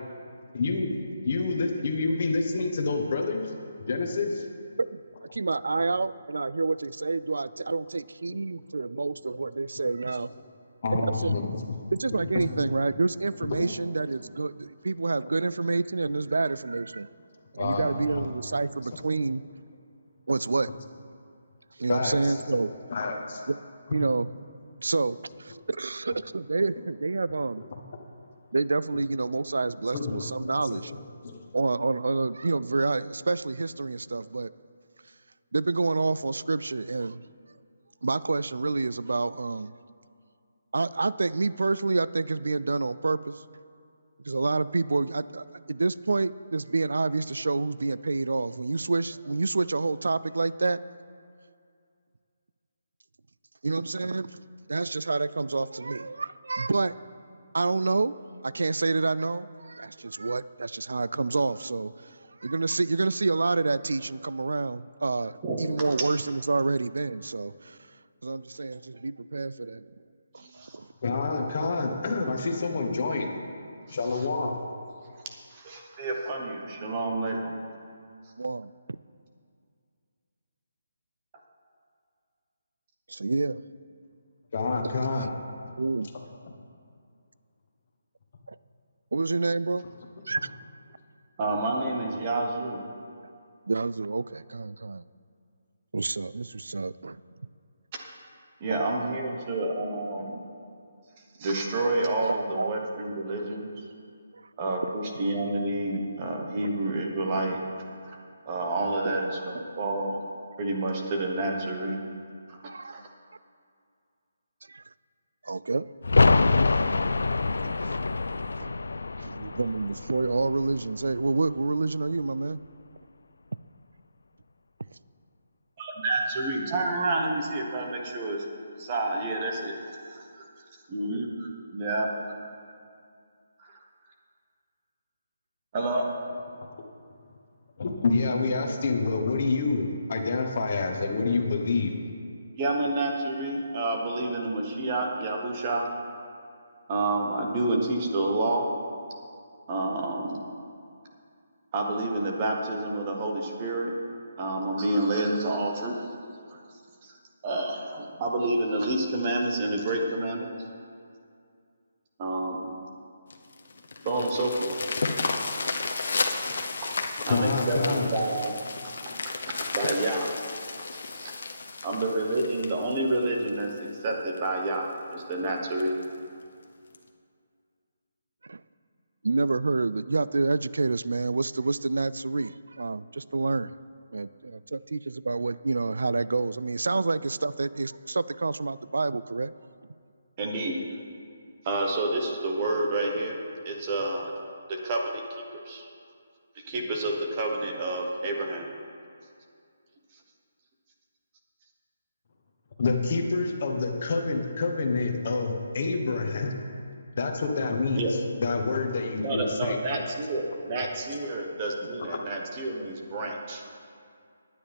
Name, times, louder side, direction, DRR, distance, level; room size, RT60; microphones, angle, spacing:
voice 1, 0.5-0.9 1.2-3.5 3.9-4.5 10.8-11.6 12.4-12.7 13.6-13.7 17.6-18.3 21.9-22.2 22.9-23.4 27.7-27.8 29.9-31.0 31.2-31.4 71.0-73.3 73.9-74.6 84.5-85.3 137.8-141.9 167.3-168.1 202.8-206.6 207.2-208.0 208.4-209.8 212.1-212.2, left 3 dB, 35° left, 3 dB, 1.3 m, -27 dB
voice 2, 5.3-10.3 10.9-11.3 11.9-17.1 17.5-19.4 20.3-20.7 21.8-22.7 23.5-23.6 23.9-24.3 24.8-27.6 28.5-30.9 31.5-34.5 35.5-37.2 38.0-39.7 40.7-43.4 44.2-50.8 53.6-54.4 54.7-56.9 57.5-58.1 58.4-67.8 68.2-69.9 70.3-70.9 78.4-78.7 83.1-83.6 84.8-84.9 85.8-86.1 88.5-88.6 89.1-89.8 90.3-90.5 93.7-95.0 95.9-97.2 102.4-102.7 104.3-104.4 104.8-104.9 109.0-109.2 112.6-113.0 114.7-114.8 115.4-115.9 117.6-117.7 118.0-118.7 119.2-122.6 178.5-178.6 179.2-183.7 184.1-189.5, right 3 dB, 85° right, 17 dB, 0.3 m, -28 dB
voice 3, 70.4-70.8 73.9-74.0 75.5-77.5 91.4-92.8 98.6-100.4 101.4-103.7 104.6-107.6 108.0-108.2 108.4-110.2 110.6-112.0 112.5-113.1 125.8-128.4 128.7-129.7 130.1-130.2 130.9-132.1 133.6-133.8 135.7-136.1 142.5-145.9 146.9-148.7 149.7-150.4 151.7-153.9 154.4-155.9 156.5-156.6 157.0-157.2 157.4-160.5 162.2-162.7 164.0-164.8 166.3-166.5 167.3-168.5 169.2-170.3 170.9-171.3 171.8-173.7 174.0-175.9 190.4-191.0 191.6-193.4 193.6-194.3 194.7-195.9 196.7-198.7 208.0-208.1 209.2-213.6, right 2 dB, 20° right, 1 dB, 1.1 m, -29 dB
sound 1, 116.0-121.6 121.9-122.0, left 3 dB, 85° left, 0.4 m, -25 dB
sound 2, 163.3-173.8 174.4-174.5 174.9-175.0 175.3-175.4 175.8-176.1 176.9-177.0, left 3 dB, 55° left, 1.0 m, -33 dB
19.0 x 9.6 x 3.5 m, 2.3 s
hypercardioid pair, 180°, 0 cm